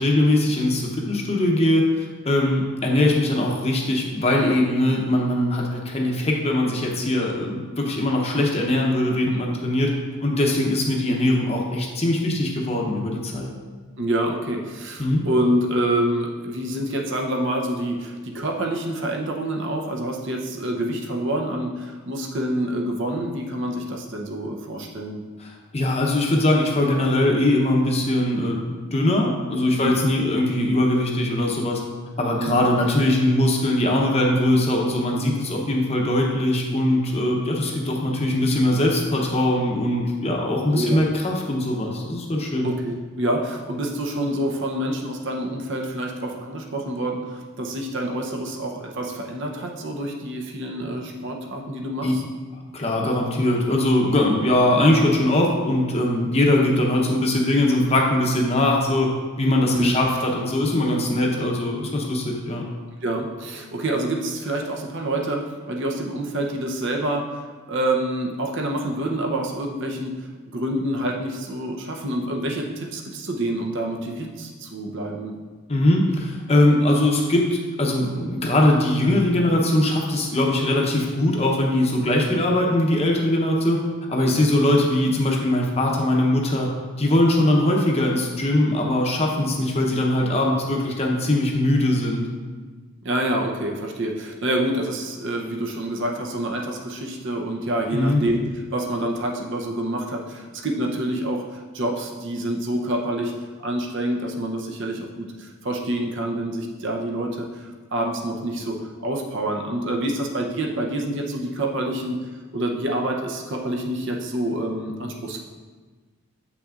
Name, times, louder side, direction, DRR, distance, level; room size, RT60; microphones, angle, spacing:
voice 1, 0.0-9.9 10.2-13.5 15.0-15.2 25.4-31.8 32.2-42.7 52.0-52.1 52.7-62.6 75.7-83.8 84.1-86.7 87.0-92.2 97.9-98.2, left 1 dB, 30° left, 0 dB, 0.8 m, -21 dB
voice 2, 14.0-25.2 29.8-29.9 32.4-32.6 40.7-41.0 42.6-52.1 59.7-59.9 63.0-75.3 84.2-84.5 93.0-98.4 98.7-103.3 103.6-108.8 109.0-112.2 112.5-115.4, right 1 dB, 55° right, 1 dB, 0.7 m, -27 dB
7.8 x 5.8 x 2.5 m, 1.4 s
head